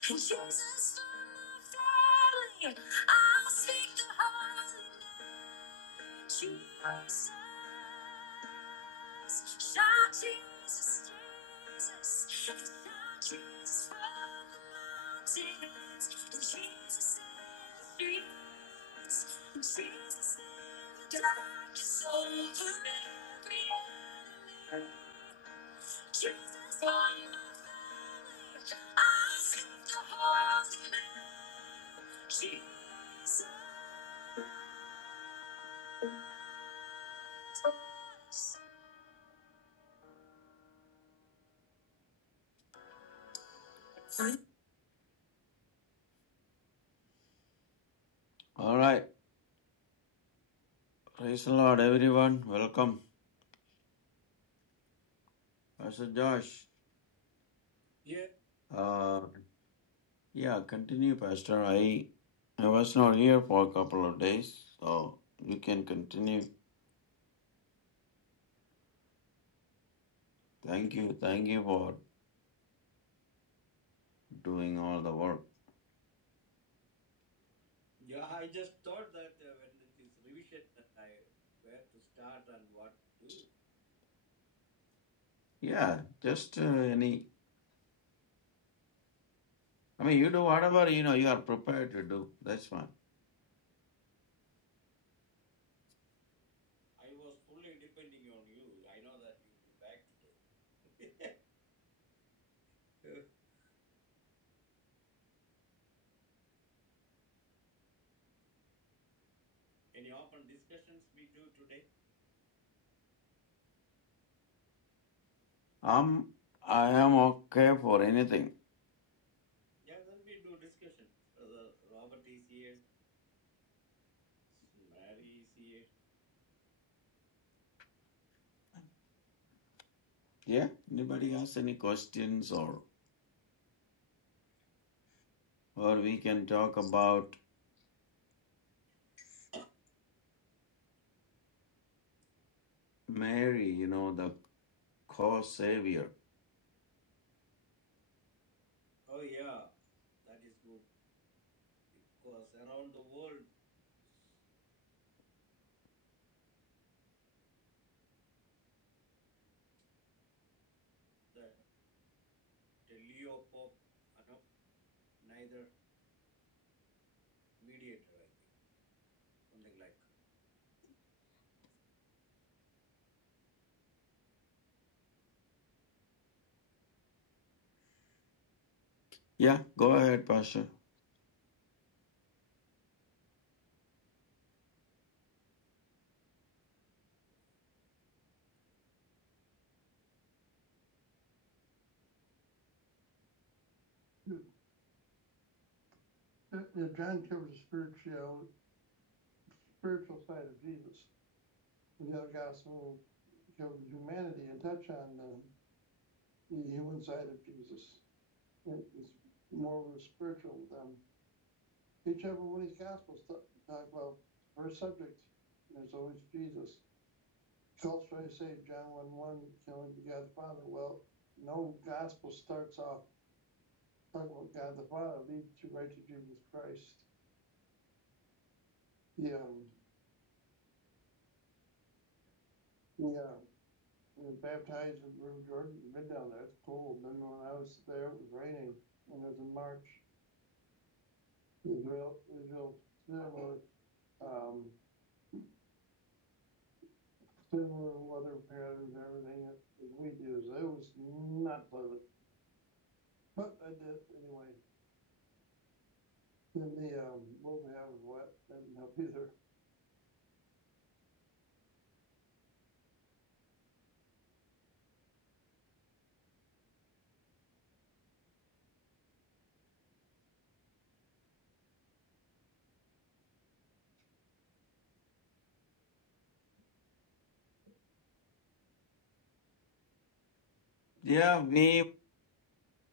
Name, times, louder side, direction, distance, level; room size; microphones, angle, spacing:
voice 1, 0.0-38.7 42.7-44.4 48.6-49.1 51.2-53.0 55.8-56.6 58.7-59.3 60.3-62.1 62.6-65.1 65.4-66.5 70.6-72.0 74.4-75.4 85.6-87.2 90.0-92.9 115.8-116.2 116.6-118.5 130.5-132.8 135.8-137.3 143.1-144.3 145.1-146.1 179.4-180.7 281.0-281.8, left 7 dB, 70° left, 1.0 m, -32 dB
voice 2, 78.0-80.6 81.0-81.3 81.6-82.9 83.2-83.5 97.0-100.3 101.0-101.4 103.0-103.3 103.6-103.7 109.9-111.8 119.8-121.1 121.3-122.8 124.5-125.9 139.5-139.7 149.1-149.7 150.2-150.8 152.2-153.5 154.1-154.3 161.3-161.5 162.9-163.7 164.3-164.4 165.2-165.7 167.6-168.3 169.5-169.9, right 3 dB, 30° right, 5.8 m, -52 dB
voice 3, 196.5-198.5 199.5-199.6 199.8-201.1 202.0-203.0 203.6-205.5 206.5-208.0 208.6-209.1 209.5-211.0 212.1-213.4 213.7-214.2 214.6-215.1 215.7-216.8 217.8-221.0 221.4-223.0 224.1-226.9 229.2-229.8 233.0-233.5 234.2-238.8 239.1-240.0 241.6-242.7 243.1-243.6 244.2-244.7 245.3-245.5 247.5-252.0 253.4-254.6 256.5-259.3, right 2 dB, 65° right, 1.9 m, -44 dB
14.0 x 5.6 x 2.6 m
wide cardioid pair, 90°, 46 cm